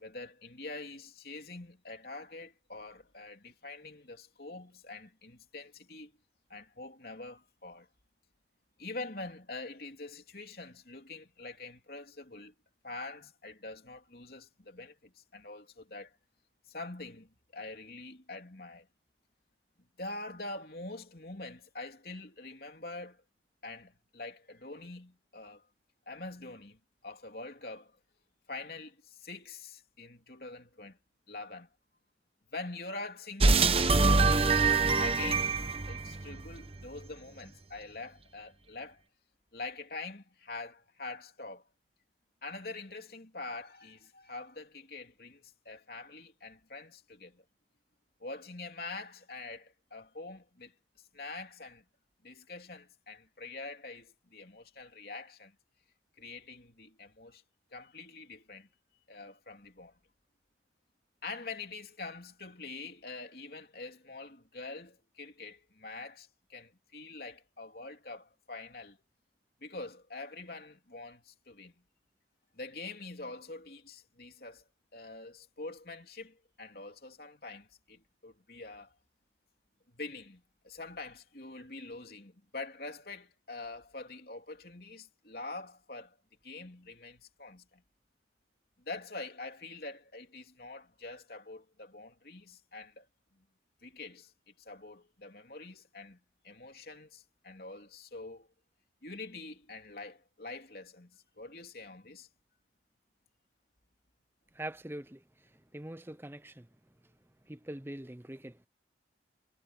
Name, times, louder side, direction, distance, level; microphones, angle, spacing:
voice 1, 0.0-6.1 6.5-7.9 8.8-12.5 12.8-16.2 16.7-18.9 20.0-23.2 23.6-25.7 26.1-28.0 28.5-31.0 31.3-31.7 32.5-35.6 35.8-39.0 39.5-41.6 42.4-47.4 48.2-50.7 51.1-51.8 52.2-55.6 56.2-57.4 57.7-58.7 59.1-59.9 61.2-69.0 69.6-71.8 72.5-78.9 79.9-86.2 86.4-87.8 88.8-93.1 93.8-96.2 96.4-98.5 99.0-102.3, left 3 dB, 55° left, 3.5 m, -45 dB
sound 1, 33.4-36.8, right 3 dB, 30° right, 1.0 m, -25 dB
voice 2, 104.6-105.2 105.7-106.5 107.5-108.7, right 1 dB, 10° right, 0.7 m, -42 dB
head